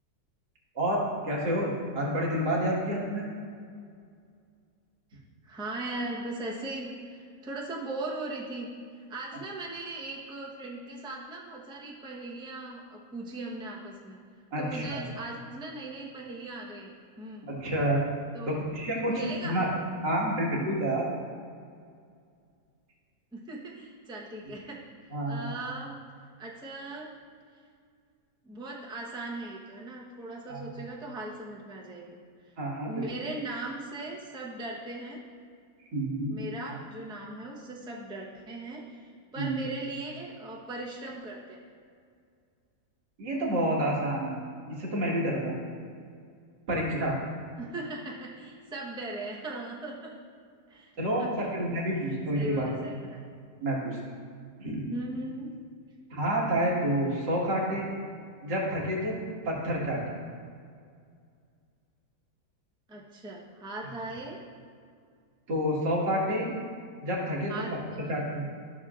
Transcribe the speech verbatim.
और कैसे हो? आज बड़े दिन बाद याद किया तुमने। हाँ यार, बस ऐसे ही थोड़ा सा बोर हो रही थी। आज ना मैंने एक फ्रेंड के साथ ना बहुत सारी पहेलियां पूछी हमने आपस में। तो मुझे अच्छा। आज आज ना नई नई पहेलियां आ गई। हम्म। अच्छा, तो तो पूछिए तू कुछ खेलेगा? सुना। हाँ, मैं बिल्कुल तैयार हूँ। चल ठीक है। हाँ। आ, अच्छा, बहुत आसान है ये तो, है ना? थोड़ा सा हाँ। सोचेगा तो हाल समझ में आ जाएगी। हाँ। हाँ, बिल्कुल। मेरे नाम से सब डरते हैं। हम्म। मेरा जो नाम है उससे सब डरते हैं, पर हम्म। मेरे लिए अ, परिश्रम करते हैं। ये तो बहुत आसान है। इससे तो मैं भी डरता हूँ। परीक्षा। सब डरे हैं, हाँ। चलो अच्छा, फिर मैं भी पूछता हूँ सही इसी बोला, बात पे। सही बोला। मैं पूछता हूँ। हम्म हम्म। हाथ आए तो सौ काटे, जब थके तो पत्थर चाटे। अच्छा, हाथ आए। तो सौ काटे, जब थके तो हाथ पत्थर अ, चाटे।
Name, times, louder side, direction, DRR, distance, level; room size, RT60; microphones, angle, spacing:
voice 1, 0.7-3.2 14.5-15.0 17.4-18.0 18.5-21.1 25.1-25.6 30.5-30.8 32.6-33.1 35.9-36.3 39.4-39.6 43.2-44.4 44.7-45.6 46.7-47.2 51.0-52.7 53.6-54.0 54.6-54.9 56.1-57.9 58.4-59.2 59.4-60.0 65.5-66.5 67.0-67.8 68.1-68.5, right 1 dB, 85° right, -4 dB, 2.4 m, -29 dB
voice 2, 5.4-8.7 9.0-14.2 14.6-17.5 18.3-18.6 19.0-19.6 23.3-24.8 25.3-26.0 26.4-27.1 28.4-32.2 32.9-35.2 36.3-41.6 47.6-50.2 50.7-50.9 51.2-51.3 52.3-53.2 54.9-55.6 62.9-64.4 67.5-68.2, right 2 dB, 5° right, -3 dB, 0.7 m, -39 dB
14.5 x 6.3 x 2.5 m, 2.2 s
omnidirectional pair, 1.9 m